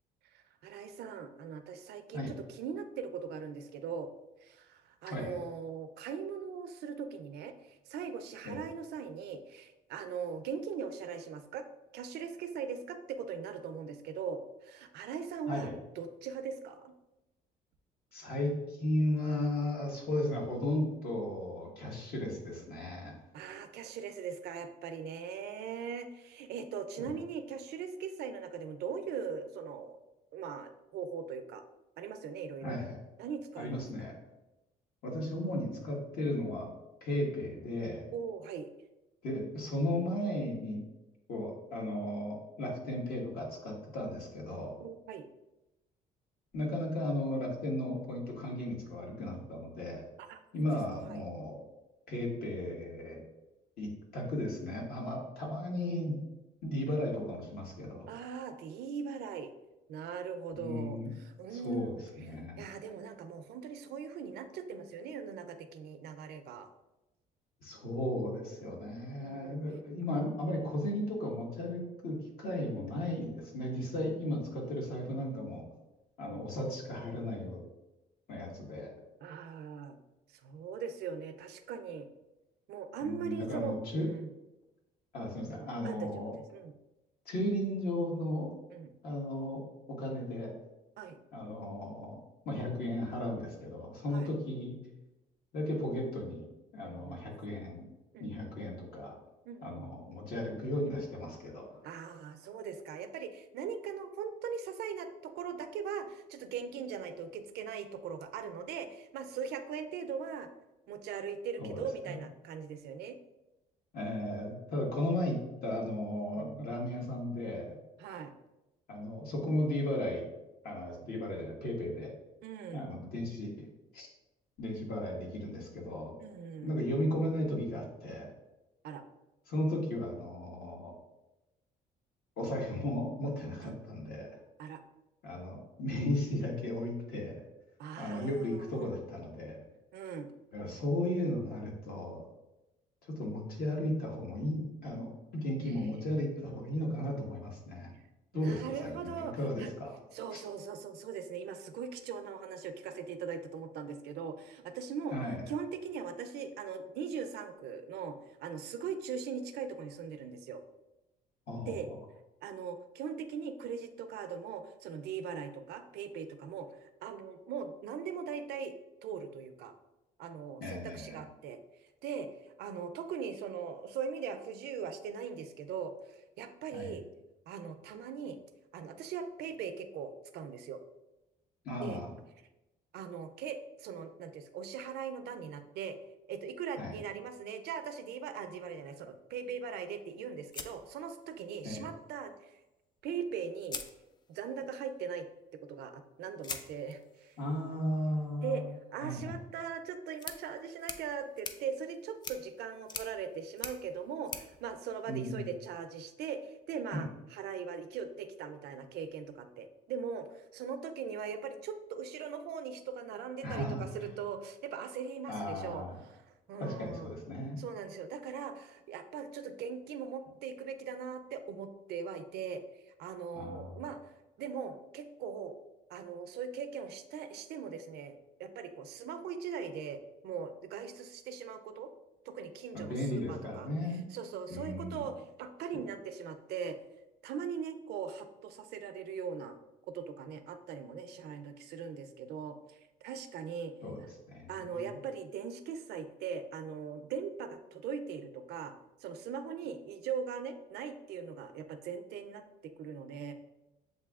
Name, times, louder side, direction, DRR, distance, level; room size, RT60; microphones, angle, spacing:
voice 1, 0.3-4.1 4.4-11.6 11.9-15.7 16.0-16.9 23.3-30.0 30.3-31.6 32.0-32.8 33.2-33.9 38.1-38.7 44.8-45.3 50.2-50.4 51.1-51.2 58.1-59.5 59.9-62.0 62.6-66.7 69.2-69.6 76.2-76.4 79.2-80.0 80.3-82.1 82.7-84.3 85.4-86.7 88.7-88.9 91.0-91.2 94.1-94.3 96.8-97.2 98.1-98.4 99.5-100.0 101.8-110.5 110.9-113.2 116.4-116.6 118.0-118.3 122.4-122.9 126.2-126.8 128.8-129.0 133.6-133.8 134.6-134.8 137.8-138.9 139.9-140.3 145.6-146.1 147.9-148.0 148.3-149.7 150.1-155.2 155.5-160.6 161.7-161.9 162.4-168.7 169.0-169.7 170.2-171.6 172.0-177.0 177.5-178.4 178.7-180.8 181.8-182.0 182.9-186.0 186.3-192.6 193.0-193.8 194.3-195.3 195.6-197.4 198.4-198.6 198.9-216.2 216.5-217.1 217.6-225.6 225.9-231.9 232.3-233.7 234.1-236.8 237.2-239.6 239.9-243.7 244.5-248.7 249.0-253.3, right 6 dB, 75° right, 9 dB, 0.4 m, -40 dB
voice 2, 5.1-5.4 8.4-8.6 15.5-15.7 18.1-23.1 27.0-27.1 32.6-33.0 33.6-34.1 35.0-36.7 37.0-38.1 39.2-40.8 41.3-44.8 46.5-50.1 50.5-51.6 52.1-53.2 53.8-56.2 56.6-58.1 60.6-61.1 61.5-62.7 67.6-75.6 76.2-77.6 78.3-78.9 83.0-84.1 85.1-86.4 87.2-88.5 89.0-90.5 91.3-92.2 92.4-94.8 95.5-96.5 96.7-97.8 98.2-99.2 99.6-101.8 111.6-112.2 113.9-117.8 118.9-120.2 120.6-122.1 122.7-123.7 123.9-124.1 124.6-126.1 126.6-128.3 129.5-130.9 132.4-134.4 135.2-137.4 138.0-139.6 140.5-142.2 143.1-147.9 148.3-149.9 150.3-150.4 155.1-155.5 161.5-162.0 170.6-171.2 176.7-177.0 181.6-182.1 186.8-186.9 191.6-191.9 197.4-198.7 199.0-199.3 205.1-205.4 206.9-207.0 213.4-214.1 215.3-216.0 216.6-217.6 223.3-223.8 232.7-234.0 234.5-235.0 243.8-244.9, left 1 dB, 65° left, -1 dB, 1.3 m, -35 dB
sound 1, 190.5-191.7 193.0-193.1 193.6-194.6 196.4-205.6, left 4 dB, 25° left, 0.4 m, -46 dB
7.7 x 2.7 x 2.3 m, 0.98 s
cardioid pair, 110°, 17 cm